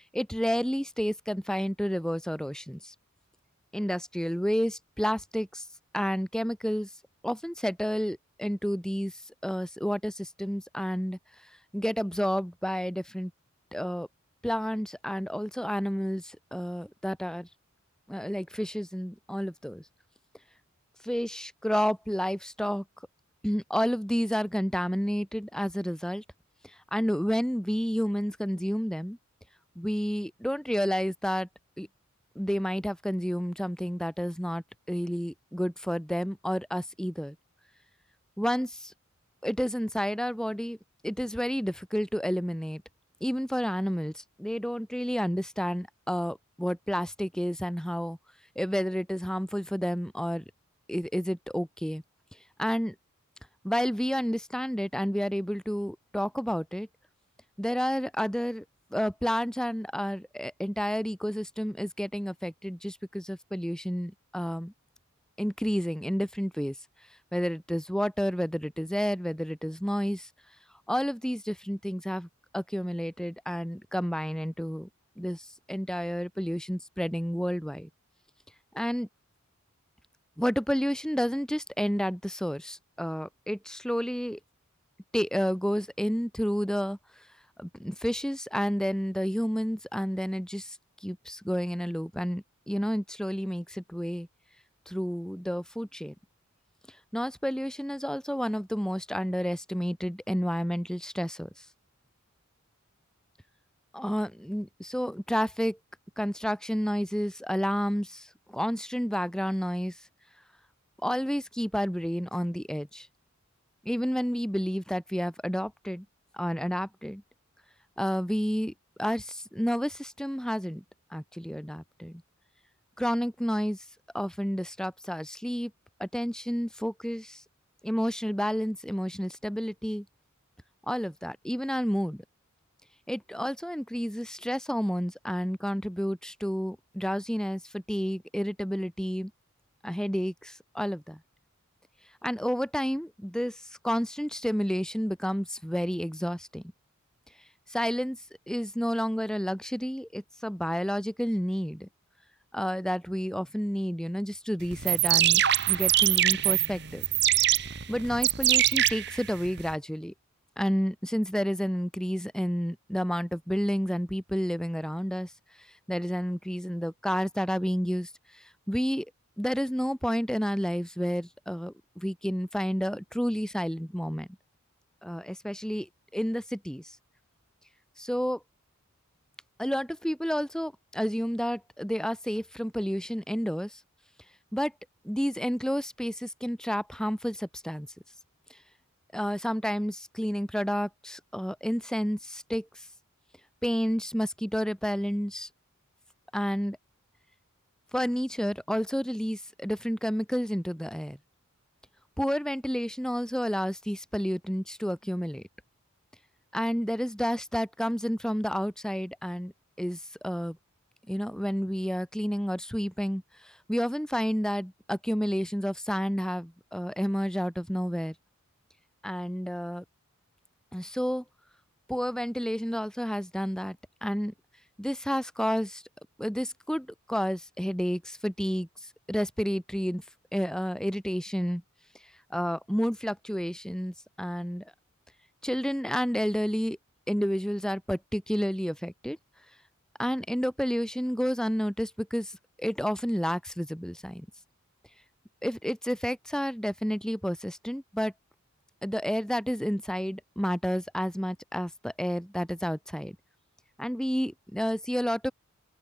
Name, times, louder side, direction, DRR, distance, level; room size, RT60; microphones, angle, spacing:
voice 1, 0.1-2.9 3.7-5.6 5.9-6.9 7.2-11.2 11.7-13.3 13.7-14.1 14.4-17.5 18.1-19.8 21.0-22.8 23.4-26.2 26.9-29.2 29.7-31.5 31.8-31.9 32.3-37.4 38.4-38.9 39.4-40.8 41.0-42.8 43.2-48.2 48.5-50.4 50.9-52.0 52.6-52.9 53.6-56.9 57.6-58.6 58.9-64.7 65.4-66.8 67.3-70.3 70.9-72.3 72.5-74.9 75.2-77.9 78.7-79.1 80.4-84.4 85.1-87.0 87.6-94.3 94.9-96.1 97.1-101.6 103.9-105.8 106.2-110.0 111.0-113.1 113.8-116.0 116.3-117.2 118.0-118.7 119.0-120.8 121.1-122.2 123.0-123.8 124.1-125.7 126.0-127.4 127.8-130.0 130.9-132.2 133.1-139.3 139.8-141.2 142.2-146.6 147.7-148.2 148.5-151.9 152.5-157.0 157.9-160.1 160.6-165.3 165.9-169.1 169.4-174.3 175.0-177.0 178.0-178.4 179.6-183.8 184.5-184.7 185.0-187.9 188.5-188.6 189.1-192.9 193.6-195.5 196.3-196.8 197.9-201.2 202.2-205.4 206.5-209.5 209.8-210.6 211.1-218.1 219.0-219.8 220.7-221.2 221.9-223.8 224.0-224.3 224.8-225.8 226.2-230.0 230.3-231.6 232.3-234.6 235.4-236.8 237.1-239.2 240.0-244.3 245.4-248.1 248.8-253.2 253.8-255.3, equal, 5° left, 5.0 m, -30 dB
sound 1, 154.7-159.7, right 12 dB, 55° right, 2.3 m, -24 dB
open air
head